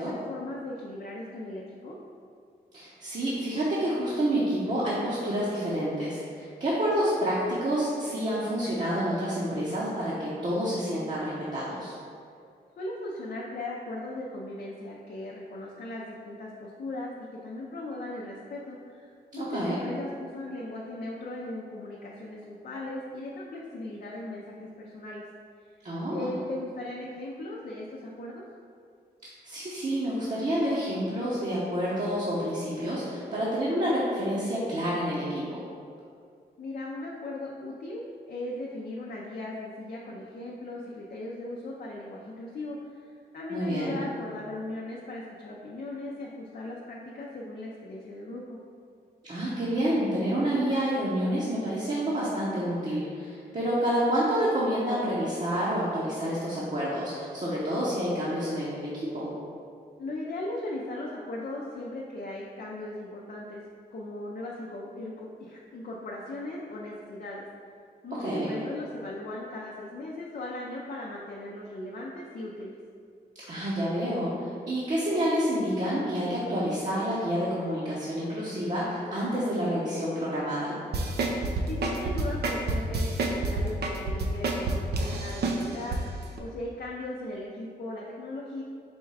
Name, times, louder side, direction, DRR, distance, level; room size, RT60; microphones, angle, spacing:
voice 1, 0.0-2.0 12.8-25.2 26.1-28.4 36.6-48.6 60.0-63.6 63.9-67.4 68.0-72.8 81.7-88.6, left 2 dB, 55° left, -3 dB, 0.5 m, -38 dB
voice 2, 2.7-12.0 19.4-19.8 25.8-26.3 29.4-35.6 43.5-44.0 49.2-59.3 68.2-68.5 73.5-80.7, equal, 45° right, -8 dB, 0.9 m, -28 dB
sound 1, 80.9-86.0 86.4-86.5, right 3 dB, 70° right, 0.5 m, -28 dB
4.3 x 2.3 x 4.7 m, 2.3 s
cardioid pair, 60°, 18 cm